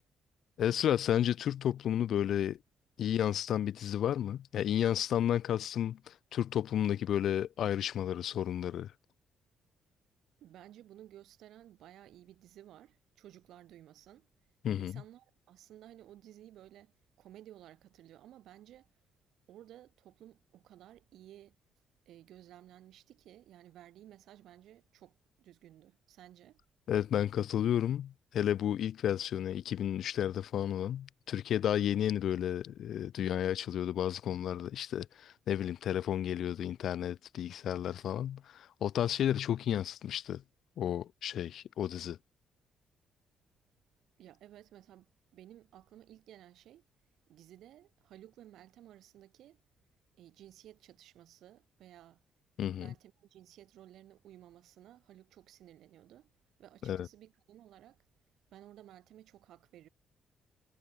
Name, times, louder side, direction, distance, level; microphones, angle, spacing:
voice 1, 0.6-2.6 3.0-8.9 14.6-15.0 26.9-40.4 40.8-42.2 52.6-52.9 56.8-57.1, left 10 dB, 70° left, 0.4 m, -32 dB
voice 2, 10.4-14.3 14.8-16.9 17.2-18.9 19.5-21.6 22.0-26.6 44.2-46.8 47.3-49.6 50.2-52.2 52.8-56.3 56.6-58.0 58.5-59.9, right 12 dB, 80° right, 6.6 m, -55 dB
cardioid pair, 90°, 0 cm